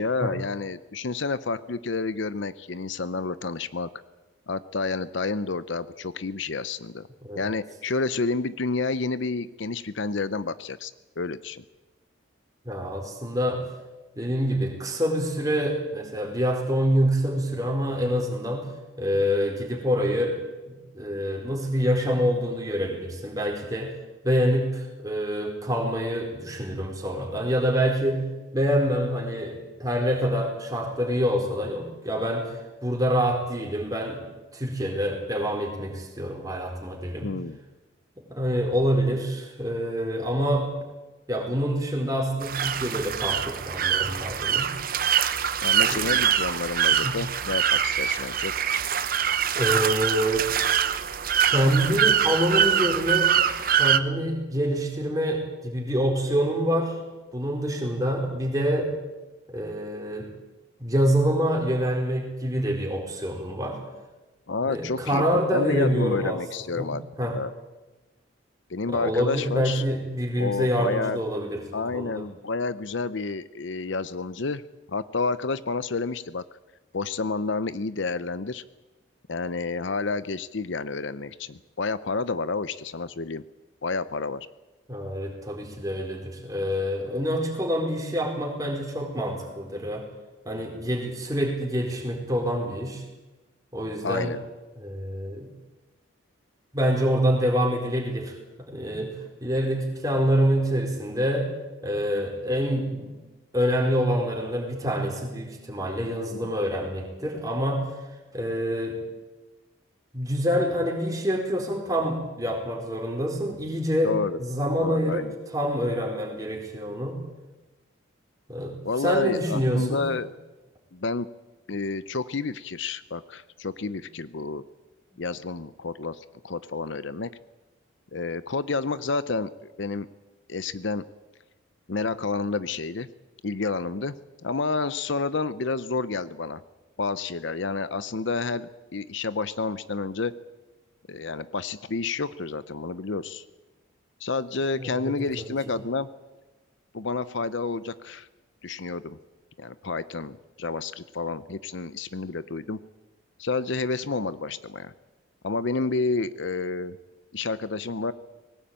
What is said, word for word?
Ya yani düşünsene farklı ülkeleri görmek, yeni insanlarla tanışmak. Hatta yani dayın da orada. Bu çok iyi bir şey aslında. Yani Evet. şöyle söyleyeyim, bir dünyaya yeni bir geniş bir pencereden bakacaksın. Öyle düşün. Ya aslında dediğim gibi kısa bir süre, mesela bir hafta on gün kısa bir süre ama en azından e, gidip orayı e, nasıl bir yaşam olduğunu görebilirsin. Belki de beğenip e, kalmayı düşünürüm sonradan. Ya da belki beğenmem, hani her ne kadar şartları iyi olsa da yok. Ya ben burada rahat değilim. Ben Türkiye'de devam etmek istiyorum hayatıma derim. Hmm. Yani olabilir. Ee, ama ya bunun dışında aslında Türkiye'de de farklı planlarım var benim. Ya mesela bir planlarım var burada. Ne yapmak istersin en çok? Ee, kendi alanım üzerine kendimi geliştirme gibi bir opsiyonum var. Bunun dışında bir de e, yazılıma yönelmek gibi de bir opsiyonum var. Aa, E, çok iyi. karar da Ben de yazılım veremiyorum öğrenmek aslında. istiyorum Heh, aslında. Benim bir ya arkadaş olabilir, var. belki birbirimize O yardımcı da baya olabiliriz bu konuda. aynen baya güzel bir e, yazılımcı. Hatta o arkadaş bana söylemişti, bak boş zamanlarını iyi değerlendir. Yani hala geç değil yani öğrenmek için. Baya para da var ha, o işte sana söyleyeyim. Baya para var. Ha, evet, tabii ki de öyledir. Ee, önü açık olan bir işi yapmak bence çok mantıklıdır ya. Hani gel- sürekli gelişmekte olan bir iş. O yüzden Aynen. e, bence oradan devam edilebilir. Hani ilerideki planlarımın içerisinde e, en önemli olanlarından bir tanesi büyük ihtimalle yazılımı öğrenmektir. Ama e, güzel, hani bir işi yapıyorsan tam yapmak zorundasın. İyice Doğru. zaman Doğru. Aynen. ayırıp tam öğrenmen gerekiyor onu. Ee, Sen ne Vallahi düşünüyorsun? aslında ben e, çok iyi bir fikir. Bak çok iyi bir fikir bu yazılım kodla, kod falan öğrenmek. E, kod yazmak zaten benim eskiden merak alanımda bir şeydi. İlgi alanımdı. Ama sonradan biraz zor geldi bana bazı şeyler. Yani aslında her işe başlamamıştan önce e, yani basit bir iş yoktur zaten, bunu biliyoruz. Sadece kendimi Evet, tabii geliştirmek ki. adına bu bana faydalı olacak düşünüyordum. Yani Python, JavaScript falan hepsinin ismini bile duydum. Sadece hevesim olmadı başlamaya. Ama benim bir e, iş arkadaşım var.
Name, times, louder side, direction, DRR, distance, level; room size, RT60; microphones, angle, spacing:
voice 1, 0.0-3.9 4.5-7.1 7.4-11.6 37.2-37.6 45.6-48.5 64.5-67.5 68.7-69.8 70.4-71.2 71.7-74.6 74.9-76.4 76.9-78.6 79.3-83.4 83.8-84.5 94.0-94.4 106.3-106.5 114.0-114.4 114.8-115.3 118.8-120.3 120.9-121.3 121.7-124.6 125.2-127.3 128.1-129.5 129.8-130.1 130.5-131.0 131.9-133.1 133.4-134.1 134.4-136.6 137.0-140.3 141.1-143.4 144.2-146.1 146.9-148.3 148.6-149.2 149.6-152.8 153.4-154.9 155.4-157.0 157.3-158.1, left 4 dB, 65° left, 15 dB, 0.7 m, -29 dB
voice 2, 12.6-13.6 14.2-18.7 19.0-20.4 20.7-23.9 24.2-28.2 28.5-34.2 34.5-37.3 38.2-40.7 41.3-44.7 45.9-46.2 46.9-47.2 49.5-50.5 51.5-53.3 53.7-56.9 57.3-58.9 59.5-60.3 60.8-63.8 64.7-66.9 67.2-67.4 68.9-72.2 84.9-90.1 90.4-93.0 93.7-94.3 94.8-95.5 96.7-98.3 98.7-99.1 99.4-101.5 101.8-103.1 103.5-107.9 108.3-109.0 110.1-117.2 118.5-118.8 119.0-120.0 144.8-145.5, equal, 15° right, 1 dB, 4.3 m, -26 dB
sound 1, 42.4-54.0, right 8 dB, 45° right, 0.9 m, -24 dB
20.5 x 18.0 x 8.9 m, 1.1 s
head